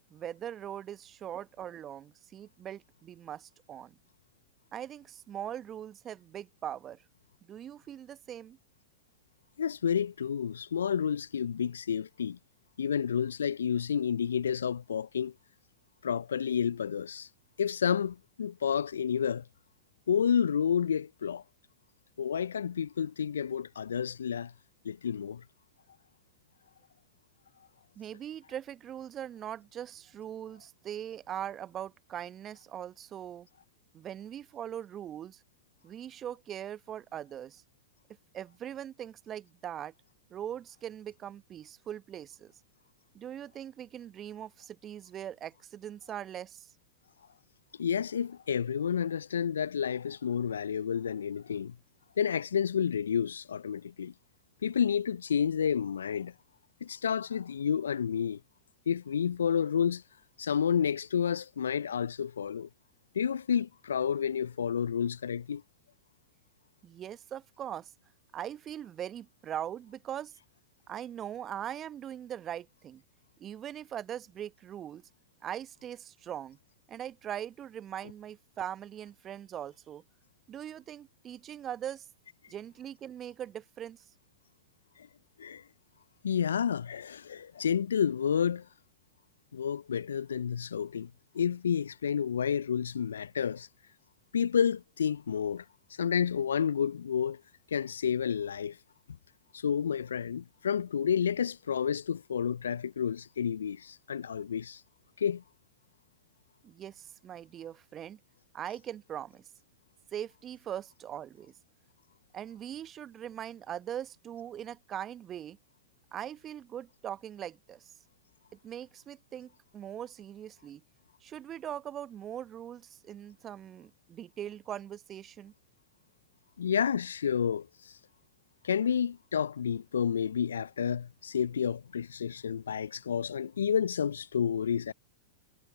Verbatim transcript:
Whether road is short or long, seat belt be must on. I think small rules have big power. Do you feel the same? Yes, very true. Small rules give big safety. Even rules like using indicators of parking properly help others. If some parks anywhere, whole road get blocked. Why can't people think about others la- little more? Maybe traffic rules are not just rules, they are about kindness also. When we follow rules, we show care for others. If everyone thinks like that, roads can become peaceful places. Do you think we can dream of cities where accidents are less? Yes, if everyone understands that life is more valuable than anything, then accidents will reduce automatically. People need to change their mind. It starts with you and me. If we follow rules, someone next to us might also follow. Do you feel proud when you follow rules correctly? Yes, of course. I feel very proud because I know I am doing the right thing. Even if others break rules, I stay strong and I try to remind my family and friends also. Do you think teaching others gently can make a difference? Yeah, gentle word work better than the shouting. If we explain why rules matters, people think more. Sometimes one good word can save a life. So, my friend, from today, let us promise to follow traffic rules anyways and always. Okay? Yes, my dear friend, I can promise. Safety first always. And we should remind others too in a kind way. I feel good talking like this. It makes me think more seriously. Should we talk about more rules in some detailed conversation? Yeah, sure. Can we talk deeper maybe after safety of precision bikes, cars, and even some stories?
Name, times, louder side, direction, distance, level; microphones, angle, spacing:
voice 1, 0.1-4.0 4.7-7.0 7.4-8.6 28.0-33.5 33.9-35.4 35.8-37.6 38.3-39.9 40.3-42.5 43.1-46.7 66.8-67.9 68.3-70.3 70.9-73.0 73.4-75.0 75.4-76.6 76.9-80.0 80.5-82.1 82.5-84.0 106.6-108.2 108.5-109.4 110.1-111.5 112.3-115.6 116.1-117.9 118.6-120.8 121.2-125.5, right 10 dB, 30° right, 0.9 m, -41 dB
voice 2, 9.6-12.4 12.8-15.3 16.0-17.3 17.6-19.4 20.1-21.4 22.2-24.5 24.8-25.4 47.8-51.8 52.2-54.1 54.6-56.3 56.8-58.4 58.9-60.0 60.4-62.7 63.1-65.6 85.4-85.6 86.2-88.7 89.5-93.7 94.3-95.6 96.0-97.4 97.7-98.8 99.5-104.8 105.2-105.4 126.6-128.0 128.6-134.9, left 7 dB, 75° left, 0.5 m, -30 dB
figure-of-eight pair, 95°, 0 cm